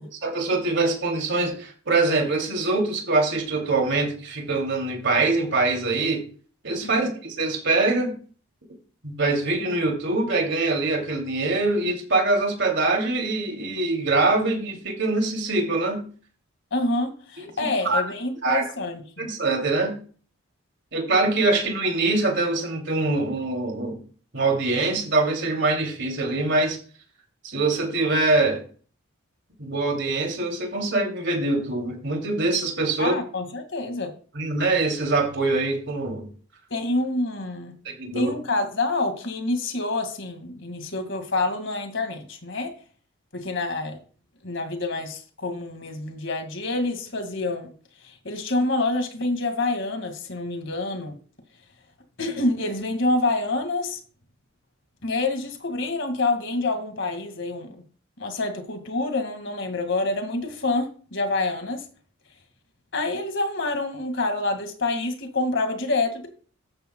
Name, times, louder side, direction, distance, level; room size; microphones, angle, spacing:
voice 1, 0.2-6.2 6.6-8.2 9.0-16.1 17.4-18.0 18.4-18.6 19.2-20.0 20.9-24.0 24.3-26.8 27.4-28.6 29.6-33.2 34.3-36.3 37.8-38.3, right 3 dB, 55° right, 2.9 m, -24 dB
voice 2, 6.8-7.1 16.7-19.3 33.0-34.1 36.7-37.7 38.1-42.7 43.3-44.0 44.4-47.7 48.0-51.2 52.2-54.0 55.0-57.8 58.2-61.9 62.9-66.3, left 2 dB, 55° left, 2.2 m, -27 dB
14.0 x 10.5 x 2.3 m
head